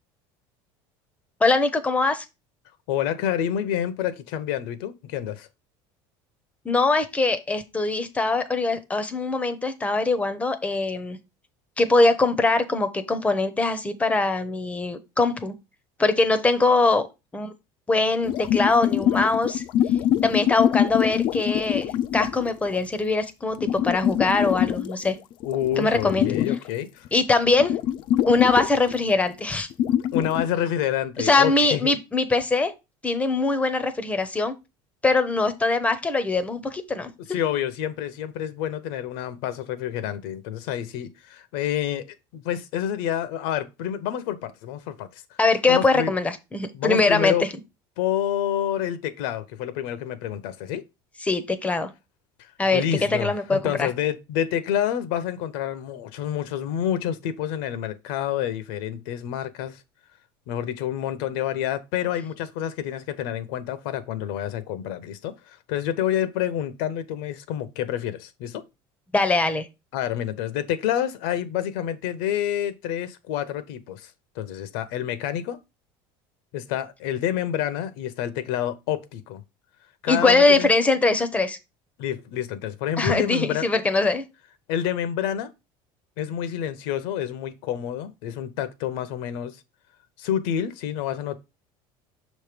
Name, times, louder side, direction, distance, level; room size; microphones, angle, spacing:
voice 1, 1.4-2.2 6.6-11.2 11.8-15.5 16.0-17.1 17.3-17.5 17.9-19.6 20.2-25.2 25.8-26.3 27.1-27.8 28.3-29.7 31.2-32.7 33.0-34.5 35.0-37.1 45.4-47.3 51.2-51.9 52.6-53.9 69.1-69.7 80.1-81.6 83.0-84.2, left 3 dB, 10° left, 0.7 m, -22 dB
voice 2, 2.9-5.5 25.4-27.1 30.1-31.9 37.3-45.1 45.7-46.1 46.7-47.4 48.0-50.8 52.7-59.8 60.5-68.6 69.9-74.1 74.4-75.6 76.5-79.4 80.0-80.7 82.0-83.7 84.7-85.5 86.2-89.6 90.2-91.4, left 10 dB, 80° left, 0.8 m, -28 dB
sound 1, 18.2-22.8 23.6-25.1 25.4-26.7 27.1-27.2 27.6-28.9 29.7-30.4, left 11 dB, 45° left, 0.4 m, -24 dB
6.4 x 3.2 x 5.1 m
cardioid pair, 140°, 11 cm